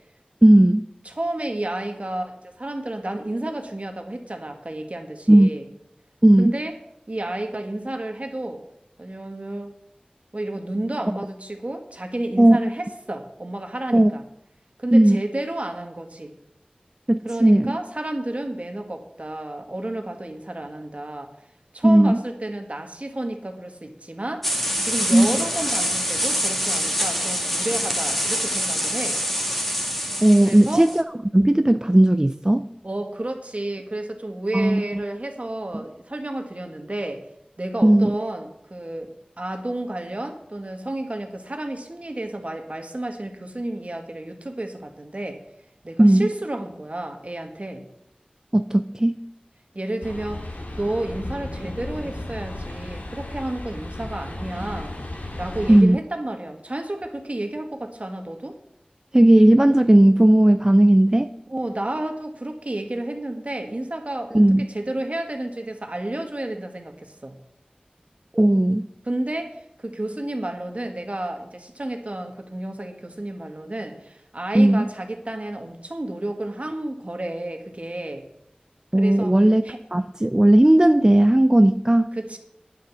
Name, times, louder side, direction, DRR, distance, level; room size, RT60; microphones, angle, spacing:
voice 1, 0.4-0.9 5.3-5.5 6.2-6.6 12.4-12.6 13.9-14.1 14.9-15.2 17.1-17.8 21.8-22.2 25.1-25.3 30.2-31.0 31.3-32.7 34.5-34.8 37.8-38.1 46.0-46.3 48.5-49.2 55.7-56.0 59.1-61.3 64.3-64.7 68.3-68.9 74.5-74.9 78.9-79.6 79.9-82.1, right 1 dB, 25° right, 9 dB, 0.4 m, -15 dB
voice 2, 1.1-5.7 6.4-6.7 7.1-8.6 9.0-9.7 10.3-14.2 14.8-16.3 17.3-21.3 21.7-24.5 24.8-29.2 30.4-30.9 32.8-37.2 37.6-39.1 39.4-45.4 45.8-47.8 49.8-50.5 50.8-55.0 55.4-58.6 61.5-67.4 69.1-78.3 79.0-79.4 79.6-79.8 82.1-82.4, right 1 dB, 55° right, 5 dB, 1.7 m, -31 dB
sound 1, 24.4-31.0, equal, 5° left, 2.1 m, -25 dB
sound 2, 50.0-55.8, left 1 dB, 90° left, 2.2 m, -34 dB
10.0 x 8.9 x 6.2 m, 0.78 s
wide cardioid pair, 45°, 3 cm